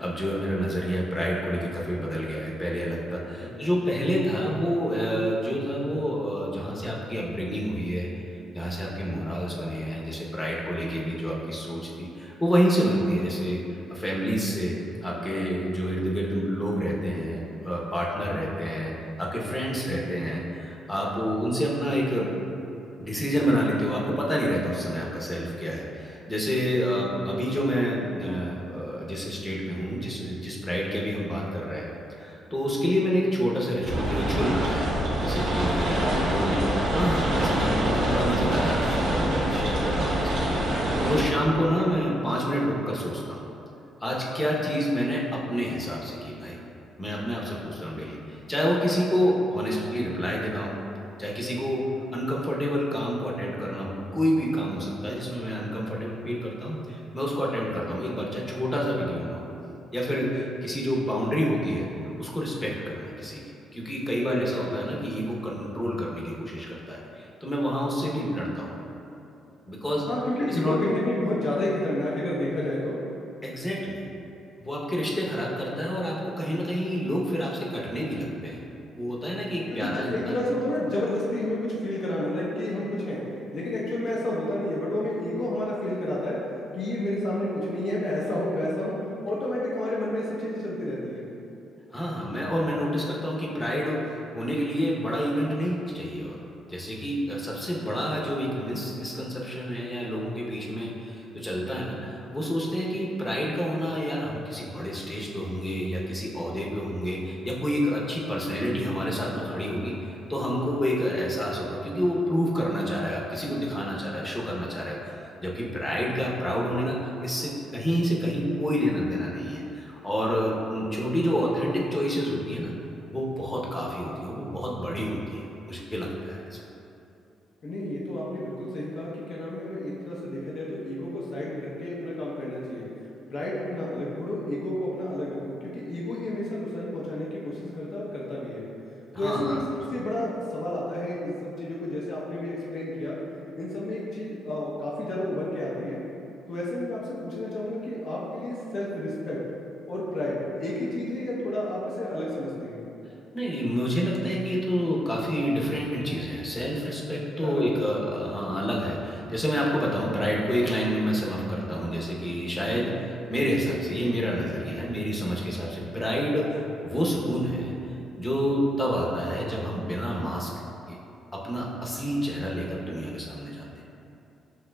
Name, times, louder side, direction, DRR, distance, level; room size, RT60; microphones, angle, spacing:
voice 1, 0.0-8.1 8.5-22.3 23.0-34.9 35.2-36.6 36.9-43.4 44.0-46.6 47.0-50.7 51.2-51.8 52.1-59.4 59.9-61.9 62.2-63.4 63.7-68.7 69.7-70.1 70.5-70.8 73.4-74.1 74.6-78.6 78.9-80.4 91.9-96.4 96.7-122.7 123.1-125.4 125.7-126.6 139.1-139.6 153.3-167.8 168.2-170.5 170.9-171.0 171.3-173.6, equal, 15° left, -3 dB, 0.9 m, -28 dB
voice 2, 27.1-27.4 35.8-36.4 41.0-41.3 64.2-64.4 70.1-73.0 79.7-83.2 83.5-86.4 86.7-91.3 127.6-132.8 133.3-138.7 139.2-139.6 139.9-143.2 143.6-146.0 146.5-149.4 149.9-152.8 157.4-157.8 162.7-162.9, left 1 dB, 55° left, -5 dB, 0.8 m, -30 dB
sound 1, 33.8-41.2, right 1 dB, 90° right, 1.1 m, -25 dB
7.5 x 2.9 x 2.3 m, 2.8 s
cardioid pair, 90°, 0 cm